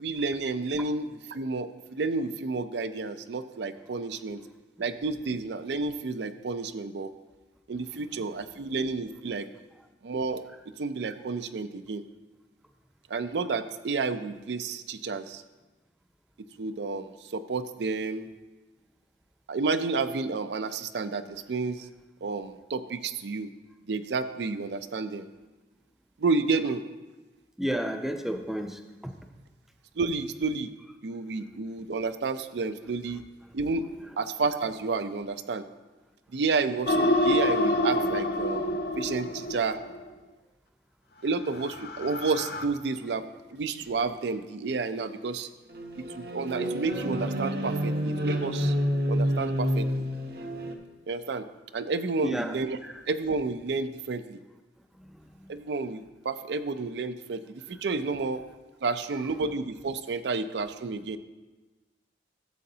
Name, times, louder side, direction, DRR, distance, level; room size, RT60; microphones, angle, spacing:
voice 1, 0.0-4.4 4.8-7.1 7.7-9.5 10.0-10.4 10.8-12.0 13.1-15.4 16.6-18.3 19.5-21.9 22.2-23.5 23.9-25.3 26.2-26.8 30.0-30.7 31.0-33.2 33.5-33.9 34.2-35.7 36.3-39.8 41.2-43.3 43.5-45.5 46.0-48.7 49.1-50.0 51.1-51.5 51.7-52.8 53.1-54.4 55.5-58.4 58.8-61.2, right 4 dB, 75° right, 11 dB, 0.5 m, -30 dB
voice 2, 7.9-8.2 8.7-8.8 27.6-29.1 52.2-52.6 52.8-53.0 55.1-55.5, equal, ahead, 5 dB, 0.5 m, -33 dB
sound 1, 36.9-40.0 41.5-42.6, left 1 dB, 60° left, 0.5 m, -27 dB
sound 2, 45.7-50.7, equal, 55° right, 0.8 m, -28 dB
12.5 x 7.6 x 2.8 m, 1.2 s
head